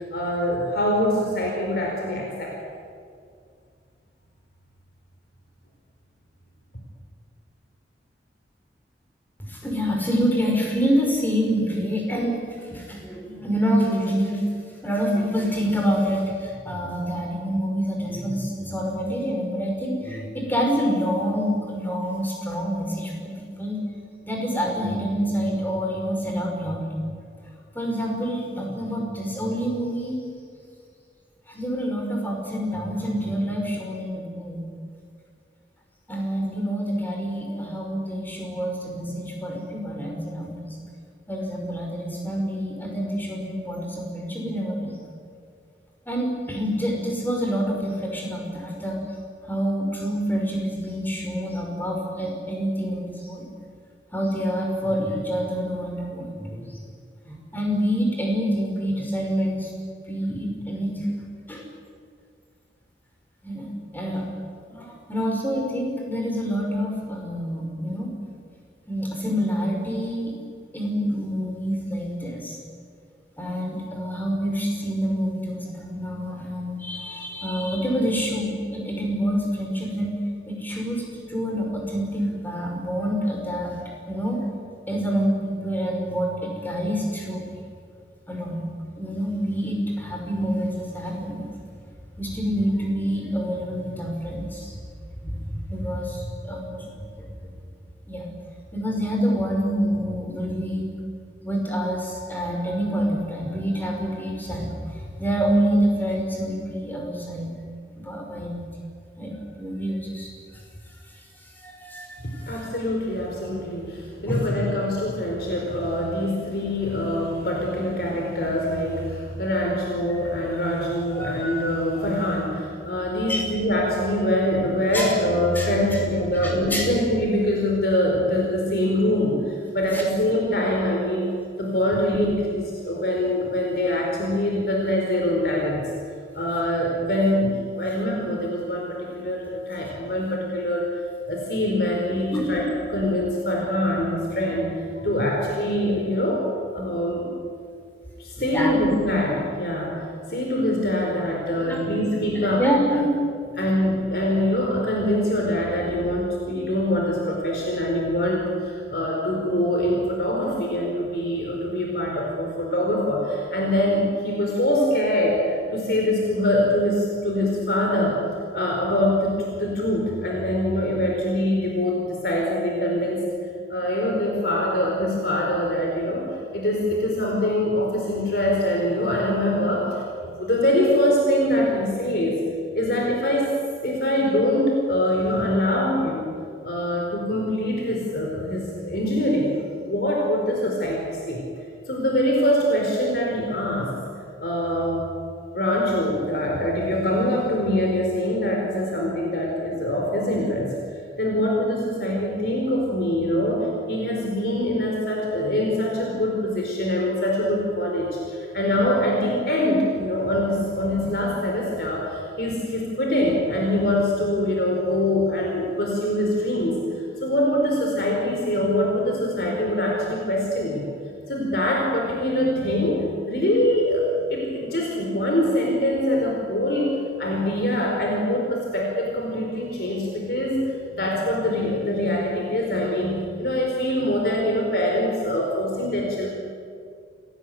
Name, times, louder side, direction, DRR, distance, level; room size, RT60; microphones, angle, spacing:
voice 1, 0.1-2.6 112.2-131.3 131.6-135.8 136.3-140.9 141.3-146.4 146.7-147.3 148.2-152.7 152.9-153.1 153.6-168.2 168.5-173.2 173.7-182.4 182.7-186.3 186.6-189.6 189.8-191.4 191.9-194.0 194.4-195.0 195.5-200.7 201.2-216.8 217.2-220.9 221.3-236.3, left 1 dB, 60° left, 0 dB, 4.7 m, -24 dB
voice 2, 9.4-12.3 12.6-14.4 14.8-23.8 24.2-27.0 27.7-30.2 31.5-34.6 36.1-40.7 41.3-45.0 46.1-49.0 49.5-53.4 54.1-56.8 57.2-59.7 60.1-61.2 61.5-61.7 63.4-64.3 64.7-68.1 68.9-70.3 70.7-72.6 73.4-80.1 80.5-83.8 84.1-84.4 84.9-87.5 88.3-88.7 89.0-91.5 92.2-94.8 95.2-97.3 98.1-98.3 98.7-100.9 101.4-107.5 108.0-108.7 109.2-110.3 111.5-112.7 114.3-114.5 120.1-120.2 121.1-121.5 123.3-123.4 124.9-125.1 125.5-126.0 126.4-126.8 129.9-130.0 142.3-142.6 148.4-148.7 151.6-151.8 152.3-153.0, equal, 10° left, 0 dB, 5.9 m, -27 dB
28.0 x 19.0 x 9.4 m, 2.2 s
head